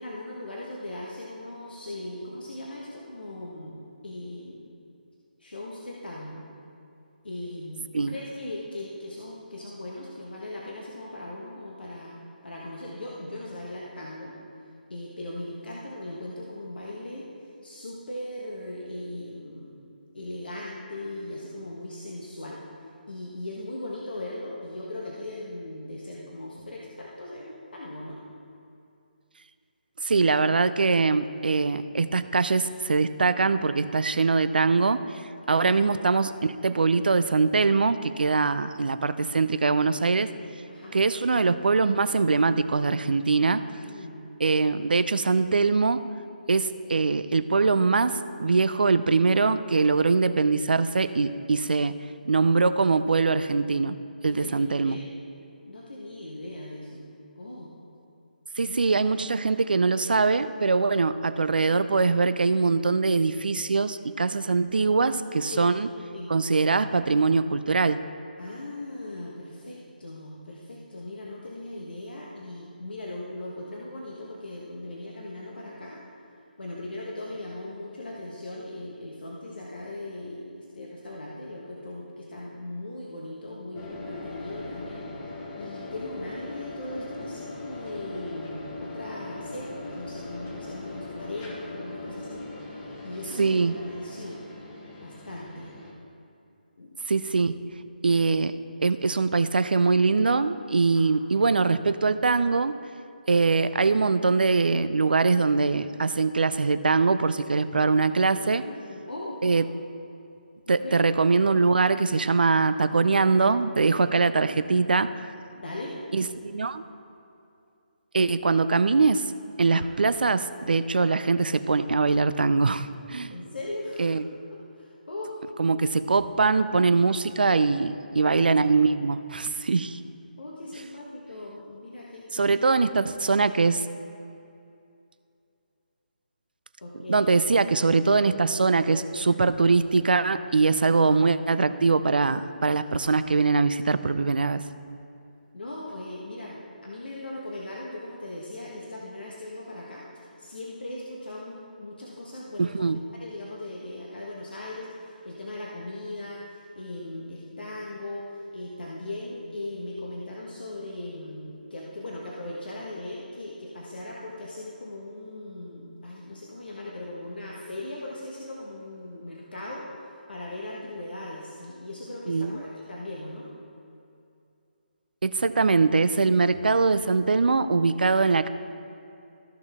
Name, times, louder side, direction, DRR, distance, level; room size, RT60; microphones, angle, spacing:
voice 1, 0.0-4.7 5.4-6.4 7.2-12.2 12.4-14.3 14.9-17.3 17.6-19.8 20.1-22.6 23.1-28.2 35.5-35.7 40.7-41.0 43.4-44.2 54.3-55.1 55.6-57.0 57.3-57.7 58.6-59.0 65.5-65.7 66.1-66.3 68.4-76.0 76.6-85.0 85.6-92.5 93.0-94.4 95.0-95.7 96.8-96.9 100.9-101.1 103.4-103.5 108.3-109.4 110.6-110.9 114.4-114.6 115.5-116.0 119.6-119.8 123.3-124.2 124.5-125.3 128.2-128.4 130.4-132.6 136.8-137.2 139.3-139.4 145.5-152.9 153.2-169.9 170.3-173.5, left 1 dB, 75° left, -3 dB, 1.3 m, -38 dB
voice 2, 30.0-35.0 35.5-36.3 36.6-40.3 40.9-43.6 44.4-46.0 46.5-51.9 52.3-54.0 54.2-55.0 58.6-65.9 66.3-68.0 93.4-93.8 97.1-97.6 98.0-98.5 98.8-102.7 103.3-108.6 109.4-109.7 110.7-115.3 116.1-116.8 118.1-119.2 119.6-123.3 124.0-124.2 125.6-130.0 132.3-133.9 137.1-144.6 152.6-153.0 172.3-172.6 175.2-178.5, right 4 dB, 70° right, 13 dB, 0.4 m, -22 dB
sound 1, 83.7-95.9, left 2 dB, 20° left, 1.3 m, -40 dB
14.0 x 6.2 x 3.5 m, 2.6 s
figure-of-eight pair, 150°, 5 cm